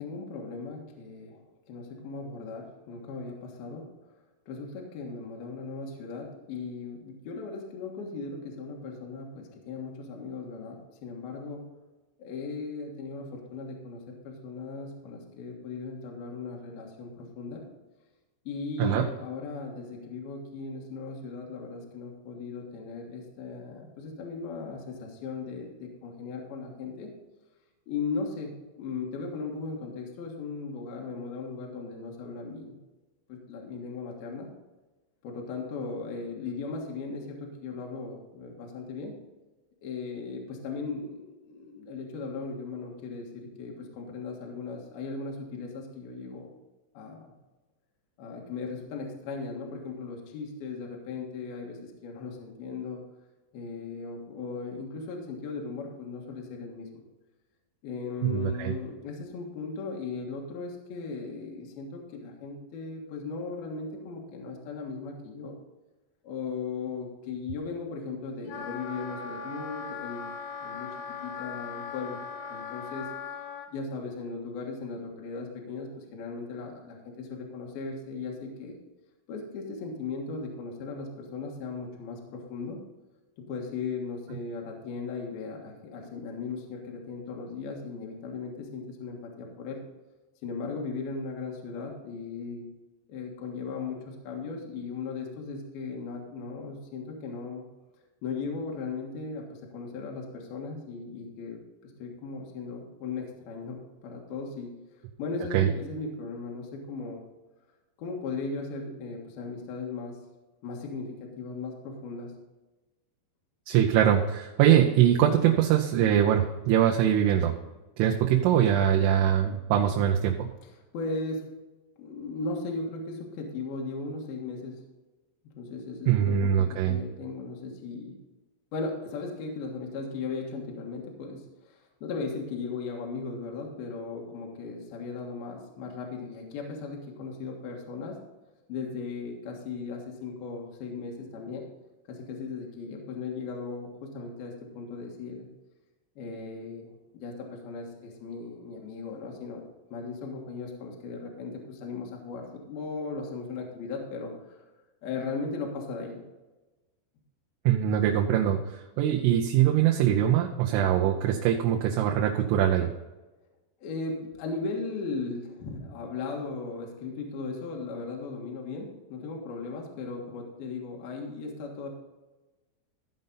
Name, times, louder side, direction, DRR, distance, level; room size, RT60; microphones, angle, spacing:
voice 1, 0.0-3.9 4.5-11.6 12.2-17.6 18.5-27.1 27.9-28.5 28.8-32.7 33.3-34.5 35.2-39.1 39.8-46.5 46.9-47.3 48.2-53.0 53.5-56.9 57.8-65.5 66.2-70.3 70.6-70.9 71.2-72.2 72.5-73.1 73.7-78.7 79.3-82.8 83.5-89.8 90.4-92.7 93.1-97.6 98.2-104.7 105.2-107.2 108.0-110.2 110.6-112.3 120.9-121.5 122.0-124.8 125.6-128.2 128.7-131.8 132.0-138.2 138.7-141.6 142.1-145.5 146.2-149.7 149.9-154.6 155.0-156.2 163.8-171.9, left 4 dB, 65° left, 0 dB, 3.0 m, -37 dB
voice 2, 58.2-58.7 105.5-105.7 113.7-117.6 118.0-120.5 126.1-127.0 157.7-158.6 159.0-162.9, right 10 dB, 85° right, 0 dB, 3.3 m, -23 dB
Wind instrument woodwind instrument, 68.5-73.7, left 6 dB, 90° left, 3.8 m, -39 dB
15.5 x 5.3 x 3.9 m, 1.1 s
omnidirectional pair, 5.5 m